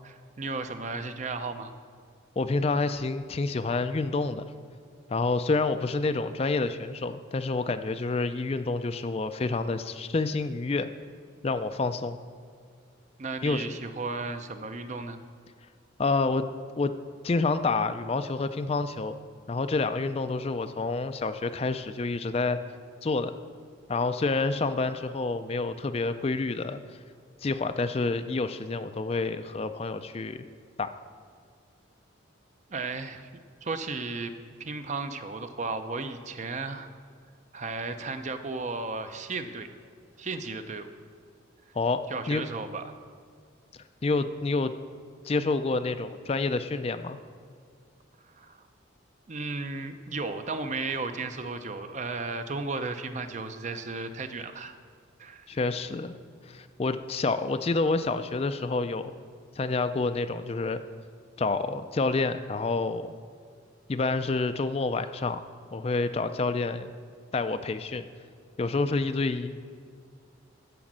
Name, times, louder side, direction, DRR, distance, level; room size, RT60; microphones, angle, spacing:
voice 1, 0.0-1.7 13.2-15.2 32.7-33.3 33.6-34.3 34.6-36.9 37.5-39.7 40.2-40.9 42.1-42.9 48.3-48.7 49.3-54.8 55.2-55.5, right 3 dB, 35° right, 9 dB, 0.6 m, -34 dB
voice 2, 2.4-4.4 5.1-10.9 11.4-12.2 13.4-13.7 16.0-16.4 16.8-16.9 17.2-19.2 19.5-22.6 23.0-23.3 23.9-26.8 27.4-30.4 30.8-31.0 41.7-42.0 42.3-42.4 44.0-44.7 45.2-47.2 55.5-56.1 56.5-59.1 59.6-60.8 61.4-63.1 63.9-65.4 65.7-66.9 67.3-68.0 68.6-69.7, left 3 dB, 30° left, 10 dB, 0.4 m, -28 dB
13.5 x 5.1 x 7.3 m, 2.2 s
head